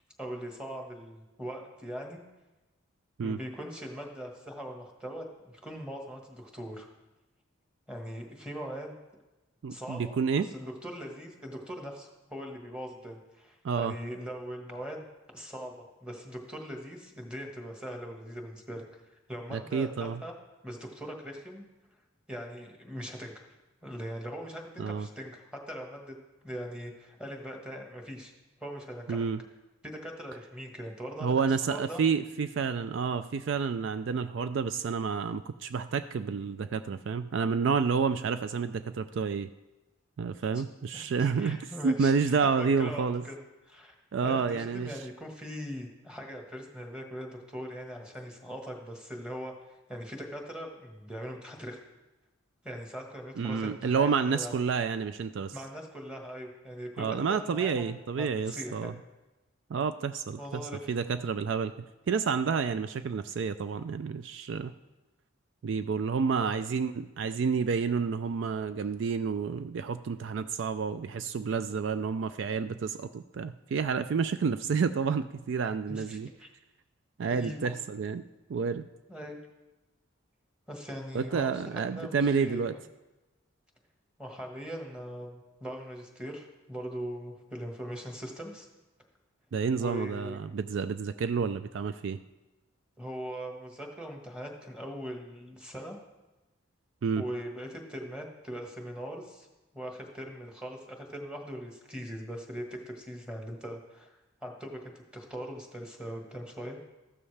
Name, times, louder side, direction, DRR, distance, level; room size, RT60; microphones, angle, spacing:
voice 1, 0.2-2.2 3.2-6.9 7.9-9.0 9.7-15.0 15.3-20.3 20.6-21.6 22.3-23.3 23.8-26.1 26.4-28.3 28.6-29.2 29.8-31.3 31.7-32.0 40.5-40.7 40.9-43.9 44.2-49.5 49.9-51.8 52.6-54.5 55.5-59.0 60.4-60.9 66.4-66.5 75.9-76.5 77.3-77.8 79.1-79.4 80.7-82.8 84.2-88.7 89.8-90.4 93.0-96.0 97.1-99.5 99.7-104.1 104.4-106.8, equal, 5° right, 1 dB, 1.5 m, -41 dB
voice 2, 9.6-10.5 13.6-13.9 19.5-20.2 24.8-25.1 29.1-29.4 31.2-39.5 40.2-43.2 44.1-45.0 53.4-55.6 57.0-58.9 59.7-60.6 60.9-61.7 62.1-64.7 65.6-76.3 77.2-78.2 78.5-78.9 81.1-82.7 89.5-92.2 97.0-97.2, right 5 dB, 60° right, 11 dB, 0.3 m, -29 dB
14.0 x 12.5 x 3.3 m, 1.1 s
head